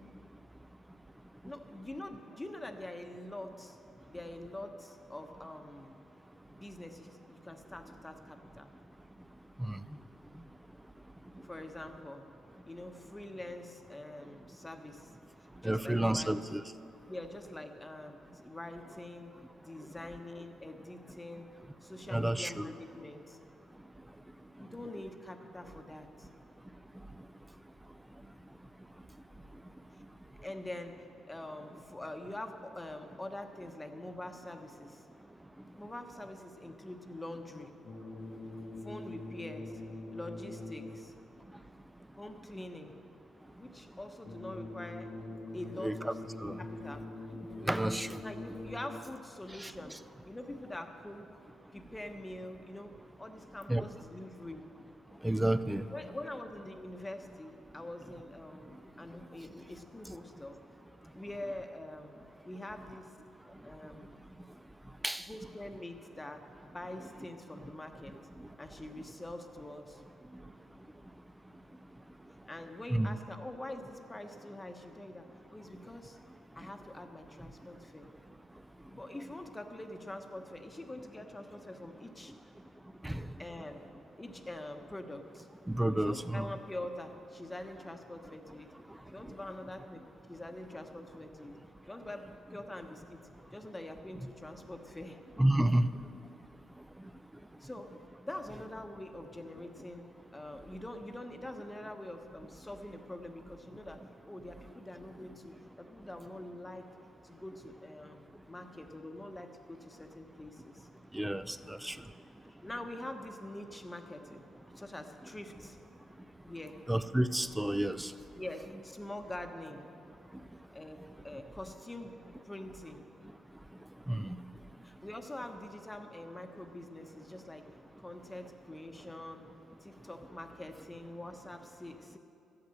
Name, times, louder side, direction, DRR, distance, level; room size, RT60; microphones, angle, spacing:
voice 1, 1.4-3.8 4.1-6.0 6.5-8.7 11.4-12.3 12.6-15.1 15.4-16.4 17.1-21.5 21.8-23.4 24.6-26.3 26.9-27.0 29.9-30.0 30.4-35.0 35.8-37.7 38.8-39.8 40.1-41.1 42.2-43.0 43.6-45.2 45.5-46.1 46.6-47.1 48.2-50.0 50.3-51.4 51.7-54.7 55.9-60.6 61.1-62.2 62.4-63.1 63.6-64.3 65.3-68.2 68.6-70.0 72.5-76.2 76.6-78.1 78.9-82.3 83.4-83.8 84.2-85.5 85.9-88.7 89.1-91.6 91.8-95.2 97.6-97.9 98.2-106.9 107.2-110.9 111.8-112.0 112.5-114.5 114.7-115.8 116.4-116.8 118.4-119.9 120.7-122.2 122.4-123.0 124.8-127.7 128.0-129.5 129.8-132.2, left 1 dB, 15° left, 5 dB, 1.1 m, -45 dB
voice 2, 15.6-16.6 22.1-22.7 45.8-46.1 46.4-46.6 47.6-48.2 49.5-50.0 53.7-53.9 55.2-55.8 65.0-65.3 72.9-73.1 83.0-83.3 85.7-86.5 95.4-95.9 111.1-112.0 116.9-118.1 124.1-124.4, right 1 dB, 5° right, 13 dB, 0.5 m, -30 dB
sound 1, 37.8-41.3 44.2-49.3, left 2 dB, 60° left, 1.1 m, -44 dB
13.0 x 8.6 x 7.8 m, 2.7 s
cardioid pair, 90°, 0 cm